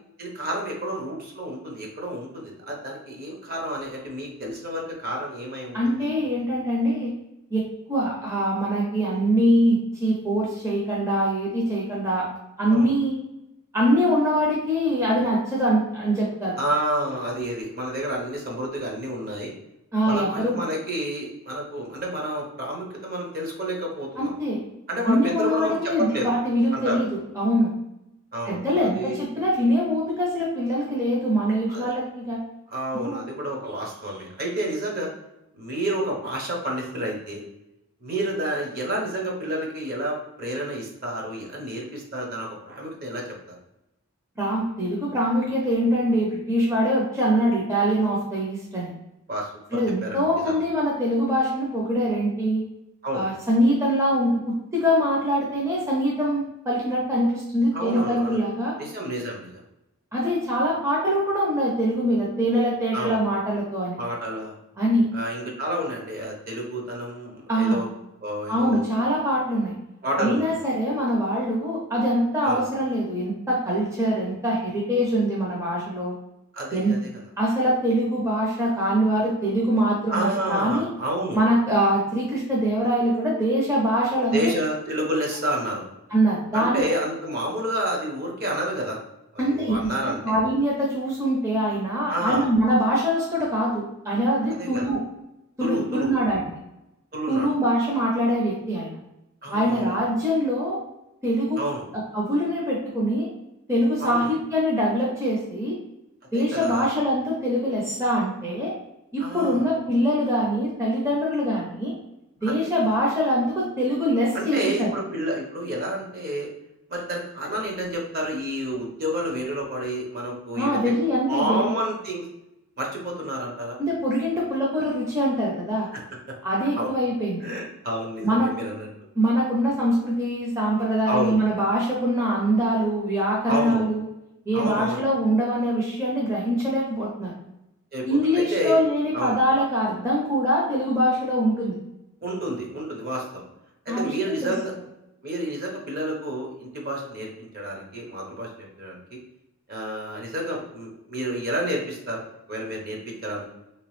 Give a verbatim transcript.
దీనికి కారణం ఎక్కడో రూట్స్‌లో ఉంటుంది. ఎక్కడో ఉంటుంది. అది దానికి ఏం కారణం అని అంటే మీకు తెలిసిన వరకు కారణం ఏమై అంటే ఉంటుంది? ఏంటంటే అండి, ఎక్కువ ఆహ్, మనకి అన్నీ ఇచ్చి ఫోర్స్ చేయకండా, ఏది చేయకుండా అవును. అన్నీ, అన్నీ ఉన్నవాడికి అది నచ్చదు అన్ అని చెప్తారు. ఆ! అది అది. మన దగ్గర అన్ని సమృద్ధిగా అన్నీ ఉన్నాయి. ఆ! మనం అయినా ఎవరు మనకి మనకు అంటే మన ప్రాముఖ్యత మనం తెలుసుకోలేకపోతున్నాం. అంతే. అంటే మన అన్నీ పెద్దలు కూడా మనకు ఉన్నవాడికి చెప్పట్లేదు వాటి విలువ అంటారు. తెలీదు. అవును. అవును. పెద్దలు ఎంత అది చెప్పినా వినే ఓపిక అసలు పిల్లలకి లేదు. మన ఏజ్ అది వాళ్ళకి గా అవును. హ్మ్. అది కూడా ఒక వాస్తవమే. అయితే నిజంగా మీరు ఒక భాషా పండితులైతే మీరు దాన్ని ఎలా నిజంగా పిల్లలకి ఎలా ప్రేరణ ఇస్తారు? ఎలా నేర్పిస్తారు? దాని యొక్క ప్రాముఖ్యత ఎలా చెప్తారు? ప్రాం తెలుగు ప్రాముఖ్యత ఏంటండి? బ్రిటిష్ వాడే వచ్చి అన్నాడు ఇటాలియన్ ఆఫ్ ద ఈస్ట్ అని. అబ్బా! సూపర్ అసలెంతో చెప్పారండి. నిజం. మంది మన తెలుగు భాషని పొగిడారేంటి అవును. ఆహ్, సంగీతంలా ఉంటు ఉత్తిగా మాట్లాడితేనే సంగీతం పలికినట్టు అనిపిస్తుంది. తేనె అవునవును. అను పలుకుల్లాగా. నిజం. నిజం. నిజం. అది చాలా పాటలు కూడా ఉన్నాయి తెలుగు మీద. 'తేనెల తేటల అవును. మాటలతో' అని. పాటల అని. ఆహ్, ఇంకా చాలా ఉన్నాయండి. ఆహ్, తెలుగుతనం ఆ! ఏదో ఆహ్, ఏదో అవును. చాలా పాటలున్నాయి. అయినా పాటలున్నాయి. సరే మన వాళ్ళు అదంతా అవును. అవసరం లేదు. ఎంత కల్చర్, ఎంత హెరిటేజ్ ఉంది మన భాషలో. అదే. ఎన్ అదే కదా! అసల తెలుగు భాష కానివారు తెలుగు ఆ! మాతృభాష కానీ అవును. మన ఆహ్, శ్రీకృష్ణ దేవరాయలు కూడా దేశ భాషలందు దేశ తెలుగు లెస్స అన్నారు. అన్నారు. అంటే దాని అంత మామూలుగా అది ఊరికే అనరు గదా! వాళ్ళు అంతే ఎంత అన్నారంటే ప్రావీణ్యత చూసుంటే ఆయన, ఆయన ఆ! మన భాషాస్తుడు కాదు. ఆయనది అదే గదా! తులు. తులు తులు. తులు. తులునాడాయనది. తులు తులునాడు. భాష మాట్లాడే వ్యక్తి ఆయన. ఆయన అవునవును. రాజ్యంలో తెలుగు అవును. ఆహ్, కవులని పెట్టుకొని, తెలుగు అవును. సాహిత్యాన్ని డెవలప్ చేసి, అదే దేశ కదా! భాషలందు తెలుగు లెస్స అంటే, ఆ! ఇప్పుడున్న పిల్లలు గాని, తల్లిదండ్రులు గాని, దేశ అదే. భాషలందుకు తెలుగు లెస్ అంటే చేసేసారు. ఇప్పుడు పిల్ల ఇప్పుడు ఎలా అంటే మరి దానికి కారణాలు ఏంటని చెప్తారు? ఈ ఉద్యోగాల వేడిలో పడి మనకు ఆ! ఏవైతే వెర్రి అంతే వెర్రి కామన్ థింగ్స్ మర్చిపోతున్నారంటారా? అంటే పొరుగింట పుల్లకూర రుచి అంటారు కదా! అదే అవును. ఎక్కువైపోయింది. అవును. నిజమే మనకు మీరన్నట్టు. మనకున్న సంస్కృతి, సాంప్రదాయాలు, అవును. మన భాషకున్న అందాలు, అవును. వ్యాకరణాలు ఏ అవునవును. భాషలో ఉండవనే విషయాన్ని గ్రహించలేకపోతున్నారు. అయిపోతుంది. అయితే ఇంగ్లీష్‌లో లేని అవును. పదాలకు అర్థం కూడా తెలుగు భాషలో ఉంటుంది. ఉంటుంది. ఉంటుంది. వాస్తవం. ఆ అయితే మీరు విషయం తెలుసు. నిజంగా మీరు నిజంగా పిల్లలకు ఇంటి భాష నేర్పించడానికి, మాతృభాష నేర్పించడానికి ఆహ్, నిజంగా హ్మ్, మీరు ఎలా నేర్పిస్తారు? ఒకవేళ మీరు నేర్పించాలనుకుంటే?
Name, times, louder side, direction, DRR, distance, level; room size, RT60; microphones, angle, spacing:
voice 1, 0.2-6.1 12.7-12.9 16.6-19.5 20.0-24.3 24.9-26.3 26.7-27.0 28.3-29.2 31.7-31.9 32.7-35.1 35.6-37.4 38.0-43.6 49.3-50.2 50.4-50.5 53.0-53.3 57.7-58.4 58.8-59.6 62.9-63.2 64.0-64.6 65.1-67.9 68.2-68.9 70.0-70.5 72.4-72.6 76.5-77.1 80.1-81.4 84.3-85.8 86.5-89.0 89.3-90.4 92.1-92.5 94.6-94.9 95.6-96.1 97.1-97.5 99.4-100.0 101.6-101.8 104.0-104.3 106.3-106.9 109.2-109.6 112.4-112.7 114.3-116.5 116.9-120.8 121.3-122.3 122.8-123.8 125.9-126.0 126.8-126.9 127.4-128.9 131.1-131.4 133.5-133.8 134.5-135.0 137.9-138.0 138.3-138.8 139.1-139.4 142.2-143.4 143.9-144.7 145.2-149.2 149.7-152.2 152.5-153.4, right 1 dB, 40° right, -1 dB, 0.8 m, -30 dB
voice 2, 5.7-7.1 7.5-12.3 12.6-13.2 13.7-16.6 19.9-20.6 24.2-24.6 25.0-27.1 27.3-27.7 28.5-32.4 32.9-33.2 44.4-48.9 49.7-52.7 53.1-58.8 60.1-64.0 64.8-65.1 67.5-67.8 68.5-69.7 70.2-76.1 76.7-77.0 77.4-80.9 81.3-84.5 86.1-87.0 89.4-95.0 95.6-96.4 97.3-99.0 99.5-100.8 101.2-101.6 102.1-103.3 103.7-105.8 106.3-108.7 109.1-111.9 112.4-114.9 120.5-121.7 123.8-125.9 126.4-127.5 128.2-128.5 129.2-134.0 134.5-137.3 138.0-141.8 143.9-144.1 144.4-144.5, equal, 15° right, -4 dB, 0.6 m, -23 dB
3.3 x 3.0 x 3.1 m, 0.89 s
head